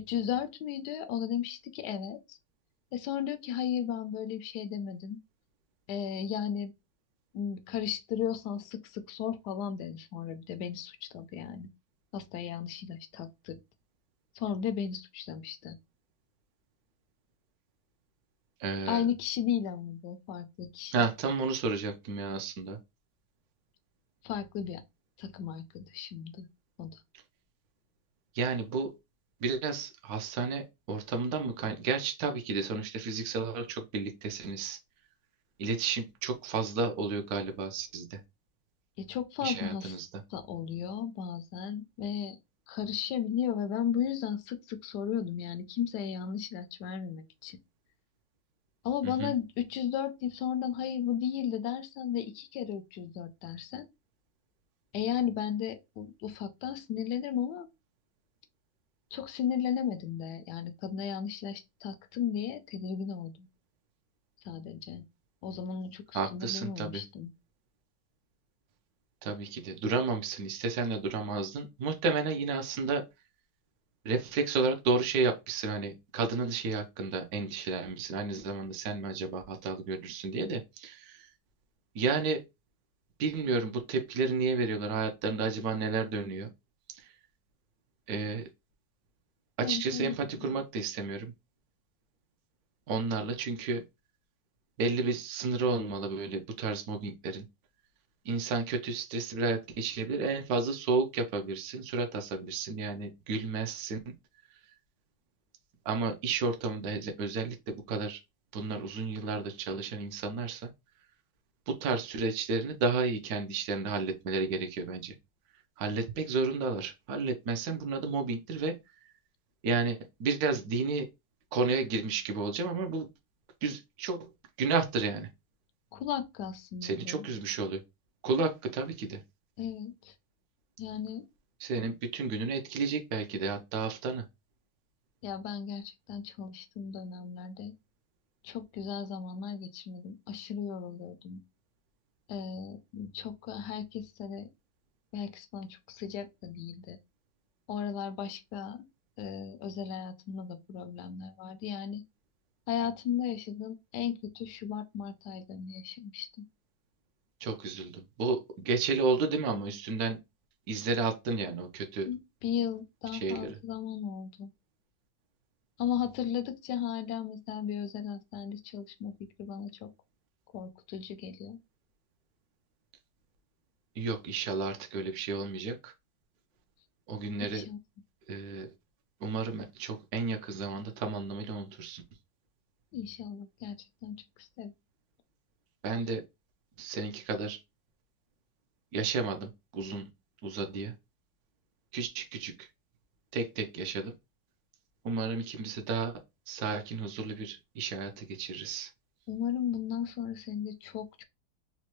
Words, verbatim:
üç yüz dört müydü? O da demişti ki evet. Ve sonra diyor ki hayır ben böyle bir şey demedim. Ee, yani m, karıştırıyorsan sık sık sor falan dedi sonra bir de beni suçladı yani. Hastaya yanlış ilaç taktırdı. Sonra bir de beni suçlamıştı. Ee, Aynı kişi değil ama bu farklı kişi. ha, tam onu soracaktım ya aslında. Farklı bir takım arkadaşımdı o da. Yani bu biraz hastane ortamından mı kaynak? Gerçi tabii ki de sonuçta fiziksel olarak çok birliktesiniz. İletişim çok fazla oluyor galiba sizde, E, çok iş fazla hayatınızda. hasta oluyor bazen ve karışabiliyor ve ben bu yüzden sık sık soruyordum yani kimseye yanlış ilaç vermemek için. Ama Hı hı. bana üç yüz dört deyip sonradan hayır bu değildi dersen ve iki kere üç yüz dört dersen e yani ben de u- ufaktan sinirlenirim ama çok sinirlenemedim de yani kadına yanlış ilaç taktım diye tedirgin oldum sadece. O zaman ona çok Haklısın tabii. sinirlenememiştim. Tabii ki de. Duramamışsın. İstesen de duramazdın. Muhtemelen yine aslında refleks olarak doğru şey yapmışsın. Hani kadının şeyi hakkında endişelenmişsin. Aynı zamanda sen mi acaba hatalı görürsün diye de. Yani bilmiyorum bu tepkileri niye veriyorlar? Hayatlarında acaba neler dönüyor? Ee, Evet, Açıkçası evet. empati kurmak da istemiyorum onlarla. Çünkü belli bir sınırı olmalı böyle bu tarz mobbinglerin. İnsan kötü, stresli bir hayat geçirebilir. En fazla soğuk yapabilirsin, surat asabilirsin. Yani gülmezsin. Ama iş ortamında hele- özellikle bu kadar bunlar uzun yıllardır çalışan insanlarsa bu tarz süreçlerini daha iyi kendi işlerinde halletmeleri gerekiyor bence. Halletmek zorundalar. Halletmezsen bunun adı mobbingtir ve yani biraz dini konuya girmiş gibi olacağım ama bu güz- çok günahtır yani. Kul hakkı aslında Seni bu. çok üzmüş oluyor. Kul hakkı tabii ki de. Evet. Yani Senin bütün gününü etkileyecek belki de hatta haftanı. ya ben gerçekten çalıştığım dönemlerde çok güzel zamanlar geçirmedim. Aşırı yoruluyordum. Ee, çok herkese de herkes bana çok sıcak da değildi. O aralar başka e, özel hayatımda da problemler vardı. Yani hayatımda yaşadığım en kötü Şubat-Mart aylarını yaşamıştım. Çok üzüldüm. Bu geçeli oldu değil mi ama üstünden izleri attın yani o kötü Bir yıldan fazla şeyleri. zaman oldu. Ama hatırladıkça hala mesela bir özel hastanede çalışma fikri bana çok korkutucu geliyor. Yok inşallah artık öyle bir şey olmayacak. O günleri İnşallah. e, umarım çok en yakın zamanda tam anlamıyla unutursun. İnşallah gerçekten çok isterim. Ben de seninki kadar yaşamadım uzun uzadıya. Küçük küçük tek tek yaşadım. Umarım ikimiz de daha sakin, huzurlu bir iş hayatı geçiririz. Umarım bundan sonra seni de çok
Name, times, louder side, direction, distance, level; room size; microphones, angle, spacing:
voice 1, 0.0-2.4 2.9-5.2 5.9-6.7 7.3-11.7 12.1-13.6 14.4-15.8 18.9-20.9 24.2-24.8 25.2-26.5 26.8-27.0 39.0-39.9 40.3-42.4 42.7-47.6 48.8-53.9 54.9-57.7 59.1-63.5 64.4-65.1 65.4-67.3 89.6-90.6 125.9-127.3 129.6-130.1 130.8-131.3 135.2-137.7 138.4-141.4 142.3-144.5 145.1-147.0 147.7-148.9 149.2-152.0 152.7-156.3 162.1-164.5 165.8-169.9 170.5-171.6 177.4-177.8 182.9-184.7 199.3-201.2, left 9 dB, 75° left, 1.0 m, -35 dB
voice 2, 18.6-19.0 20.9-22.8 28.3-28.9 29.4-34.8 35.6-38.2 39.4-40.1 49.0-49.3 66.1-67.0 69.2-73.0 74.0-81.3 81.9-82.4 83.2-86.5 86.9-87.1 88.1-88.5 89.6-91.3 92.9-93.8 94.8-97.4 98.2-104.1 105.8-108.2 108.5-110.7 111.7-115.1 115.8-118.7 119.6-121.1 121.5-123.1 123.6-124.3 124.6-125.3 126.8-127.8 128.2-129.2 131.6-134.2 157.4-160.2 160.7-162.1 163.1-163.6 174.0-175.9 177.1-177.6 178.3-178.7 179.2-182.0 185.8-186.2 186.8-187.6 188.9-190.1 190.4-190.9 191.9-192.7 193.3-194.1 195.0-196.2 196.5-198.9, right 4 dB, 65° right, 1.0 m, -32 dB
4.2 x 2.3 x 3.0 m
omnidirectional pair, 2.2 m